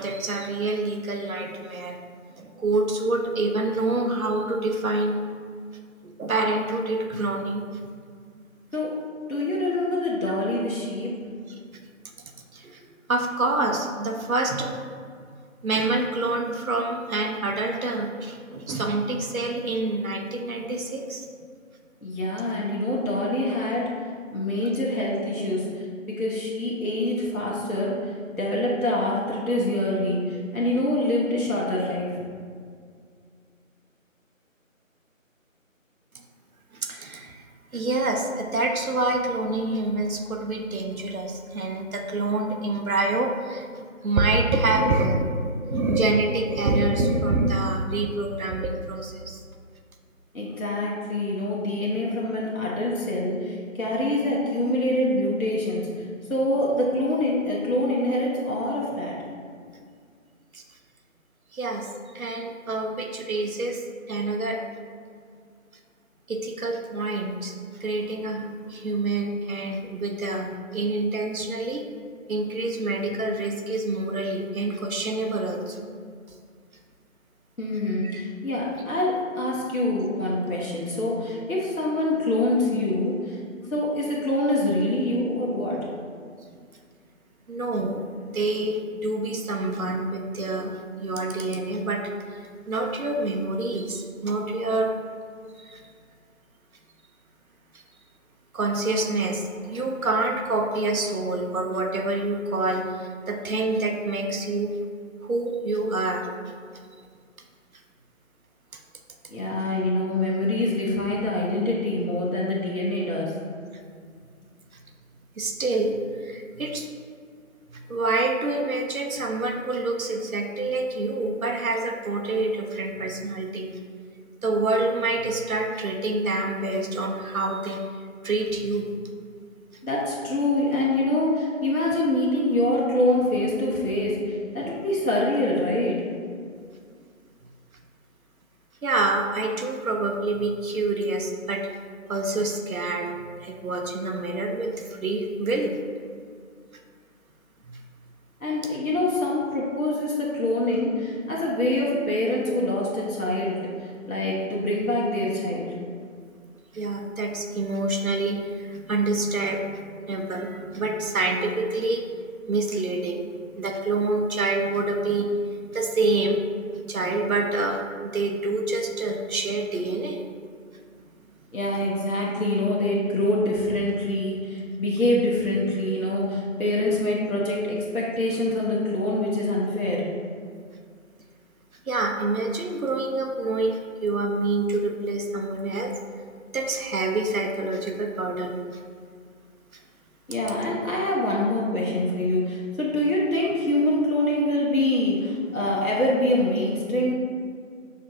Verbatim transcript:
That's a real legal nightmare. Courts would even know how to define parenthood in cloning. So, do you remember the Dolly the sheep? Of course, the first mammal cloned from an adult uh, somatic cell in nineteen ninety-six. Yeah, and you know, Dolly had major health issues because she aged faster, developed the arthritis early, and you know, lived a shorter life. Yes, that's why cloning humans could be dangerous, and the cloned embryo might have genetic errors from the reprogramming process. Exactly, you know, D N A from an adult cell carries accumulated mutations, so the clone in, uh, clone inherits all of that. Yes, and uh, which raises another ethical point, creating a human and with a unintentionally increased medical risk is morally and questionable also. Hmm. Yeah, I'll ask you one question. So, if someone clones you, so is the clone is really you or what? No, they do be someone with their, your D N A, but not your memories, not your consciousness. You can't copy a soul or whatever you call the thing that makes you who you are. Yeah, you know, memories define the identity more than the D N A does. Still, it's wild to imagine someone who looks exactly like you but has a totally different personality. The world might start treating them based on how they treat you. That's true. And you know, imagine meeting your clone face to face. That would be surreal, right? Yeah, I do probably be curious but also scared, like watching a mirror with free will. And you know, some proposes the cloning as a way of parents who lost a child, like to bring back their child. Yeah, that's emotionally understandable but scientifically misleading. The clone child would be the same child, but uh, they do just uh, share D N A. Yeah, exactly. You know, they'd grow differently, behave differently. You know, parents might project expectations on the clone, which is unfair. Yeah, imagine growing up knowing you are meant to replace someone else. That's heavy psychological burden. Yeah, and I have one more question for you. So, do you think human cloning will be uh, ever be a mainstream?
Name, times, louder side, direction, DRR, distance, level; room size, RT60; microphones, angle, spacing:
voice 1, 0.0-2.0 2.4-5.2 6.0-7.6 12.5-12.8 13.1-14.7 15.6-21.3 36.7-37.4 37.7-43.7 44.0-49.4 60.5-60.6 61.5-64.6 66.3-67.5 67.8-71.8 72.3-75.9 78.1-78.2 87.5-92.0 92.3-92.4 92.7-94.9 95.6-95.8 97.7-97.8 98.5-104.8 105.2-106.3 115.4-116.9 117.7-123.7 124.4-127.9 128.2-128.9 134.6-134.7 138.8-141.6 142.1-145.8 147.7-147.8 156.7-162.0 162.5-163.3 163.5-165.3 165.7-166.4 166.9-170.2 181.9-185.9 186.5-188.6, right 2 dB, 80° right, 3 dB, 0.6 m, -27 dB
voice 2, 9.3-11.1 22.0-23.9 24.3-28.0 28.3-32.2 50.3-55.9 56.3-59.2 77.6-85.9 109.3-113.3 129.8-136.1 148.4-153.6 154.1-155.7 171.5-180.1 190.3-197.1, left 1 dB, 85° left, -4 dB, 1.0 m, -25 dB
6.4 x 2.6 x 2.6 m, 2.1 s
figure-of-eight pair, 170°, 41 cm